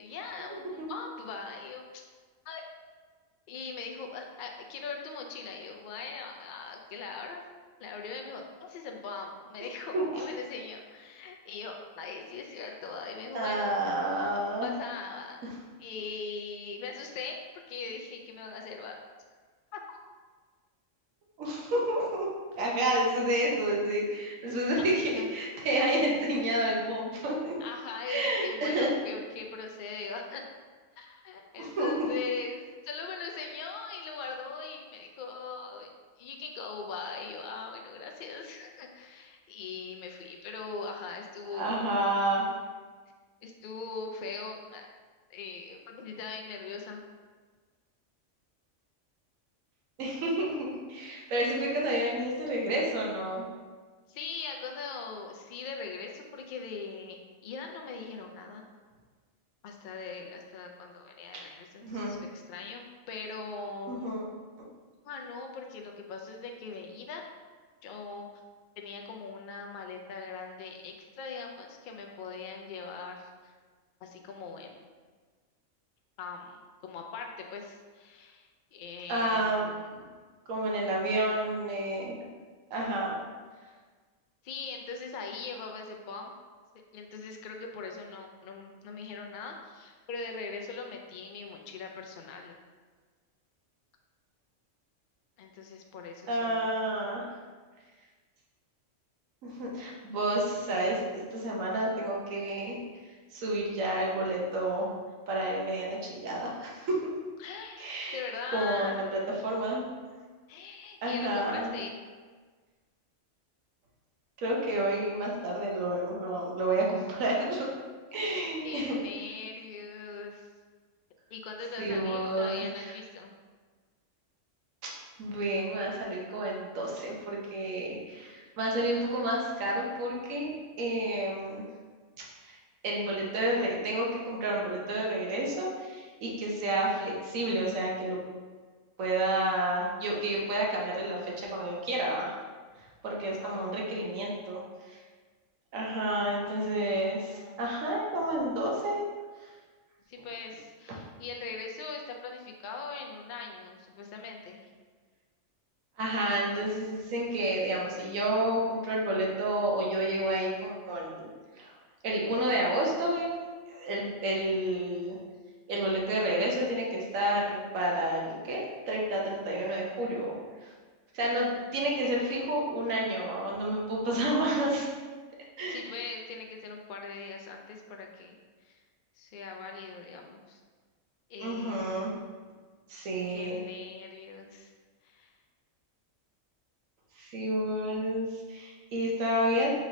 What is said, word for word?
ya, oh, tú vas. Y yo, "Ay". Y me dijo, "Ah, ah, quiero ver tu mochila". Y yo, bueno, ah, que la abro. La abrió y me dijo, this is a bomb, me dijo, y me lo enseñó. Y yo, ay, sí es cierto. Y me dijo, bueno, Ah, pasa. Y me asusté porque yo dije, ¿qué me van a hacer? Va? Ajá, después de eso, sí. Después de que te haya enseñado el pompo. Ajá, yo dije, bueno, ¿qué, qué procede? Va? Entonces, solo me lo enseñó y lo guardó y me dijo, you can go, bye. Y yo, ah, bueno, gracias. Y me fui, pero, ajá, estuvo, Ajá. estuvo feo, ah, eh, porque sí estaba bien nerviosa. Pero eso fue cuando ya viniste de regreso, ¿no? Sí, a cuando sí de regreso, porque de ida no me dijeron nada. Hasta de, hasta cuando venía de regreso, entonces fue Ujú, extraño. Pero, ujú. ah, no, porque lo que pasó es de que de ida yo tenía como una maleta grande extra, digamos, que me podían llevar así como en, am, como aparte, pues. Ah, em, como en el avión. Eh, ajá. Sí, entonces ahí llevaba ese pump. Sí, y entonces creo que por eso no, no, no me dijeron nada, pero de regreso lo metí en mi mochila personal. Entonces por eso sí. Ah, vos sabes, esta semana tengo que subir ya el boleto para irme de enchilada, De como en verdad. la plataforma. ¿Y ya lo Ajá. compraste? Creo que hoy más tarde lo, lo, lo voy a comprar. Qué nervios. ¿Y cuándo te va a Sí, salir? Todavía vos. no has visto. Bueno, va a salir como el doce porque va a salir un poco más caro porque em, el boleto de re- tengo que comprar un boleto de regreso y que sea flexible, o sea, que lo pueda, yo, que yo pueda cambiarle la fecha cuando yo quiera, ¿va? Porque es como un requerimiento. Ajá, entonces, ajá, como el doce. Sí, pues. Y el regreso está planificado en un año, supuestamente. Ajá, entonces dicen que, digamos, si yo compro el boleto o yo llego ahí como el, el uno de agosto, el, el, el boleto de regreso tiene que estar para el, ¿qué? treinta, treinta y uno de julio. O sea, no tiene que ser fijo un año, ¿no? No me puedo pasar más. Sí, pues tiene que ser un par de días antes para que sea válido, digamos. Eh, Ujú, qué sí, nervios. sí, pues, y estaba bien.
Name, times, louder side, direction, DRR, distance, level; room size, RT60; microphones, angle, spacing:
voice 1, 0.0-2.0 2.5-2.6 3.5-7.4 7.8-13.8 14.6-15.4 15.8-19.0 19.7-20.0 24.8-25.3 27.6-30.5 31.0-35.9 36.2-41.8 42.1-42.2 43.4-44.9 45.3-47.0 54.1-58.6 59.6-64.1 65.0-67.2 67.8-68.3 68.8-73.5 74.0-74.9 76.2-76.6 76.8-79.9 84.4-86.3 86.9-92.5 95.4-96.6 107.4-109.0 110.5-112.0 118.1-120.5 121.3-123.3 143.4-144.1 146.4-147.6 150.1-154.7 171.3-171.7 175.6-178.8 179.2-180.6 181.3-182.4 182.9-183.0 183.3-184.7 185.0-185.3, left 4 dB, 60° left, 2 dB, 0.5 m, -41 dB
voice 2, 13.3-14.7 21.4-22.3 22.6-27.6 28.1-28.9 31.6-32.1 41.6-42.5 50.0-53.4 61.8-62.2 63.9-64.2 79.1-80.0 80.5-82.2 82.7-83.2 96.3-97.3 99.4-102.8 103.3-104.9 105.3-107.0 107.8-108.2 108.5-109.8 111.0-111.7 114.4-117.7 118.1-119.0 121.8-122.9 124.8-124.9 125.2-130.5 130.8-131.6 132.2-132.6 132.8-138.2 139.0-142.3 143.0-145.0 145.7-149.0 149.4-149.5 156.0-161.3 161.6-161.7 162.0-163.3 163.7-165.2 165.7-170.3 170.6-170.7 171.1-174.9 175.6-175.9 181.4-182.1 182.9-183.6 187.1-189.7, right 1 dB, 85° right, -2 dB, 1.2 m, -30 dB
5.3 x 3.0 x 2.6 m, 1.4 s
omnidirectional pair, 1.3 m